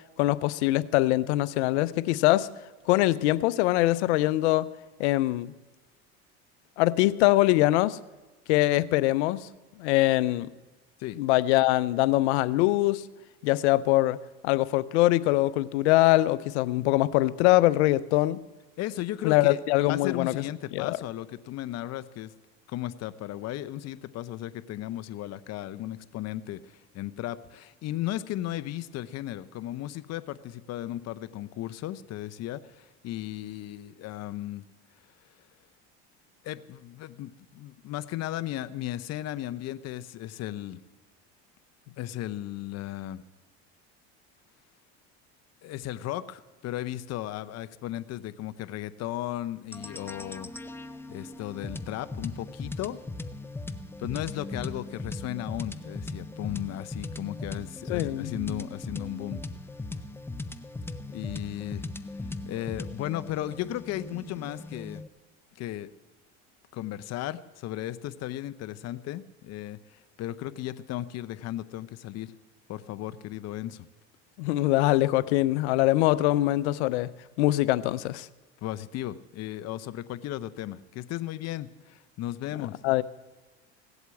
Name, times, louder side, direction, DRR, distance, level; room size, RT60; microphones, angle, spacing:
voice 1, 0.2-2.5 2.9-4.7 5.0-5.5 6.8-8.0 8.5-9.5 9.8-10.5 11.2-13.0 13.4-14.2 14.4-18.4 19.2-20.4 20.7-20.9 57.9-58.3 74.4-77.1 77.4-78.3 82.8-83.0, left 17 dB, 90° left, 18 dB, 0.6 m, -23 dB
voice 2, 18.8-22.3 22.7-34.6 36.4-40.8 42.0-43.2 45.6-50.5 51.1-53.0 54.0-59.4 61.1-61.8 62.5-65.0 65.6-65.9 66.7-72.3 72.7-73.9 78.6-82.8, left 13 dB, 50° left, 13 dB, 0.8 m, -35 dB
sound 1, 49.7-65.1, left 2 dB, 5° left, 0.6 m, -39 dB
16.5 x 8.1 x 8.3 m, 1.2 s
supercardioid pair, 105°, 33 cm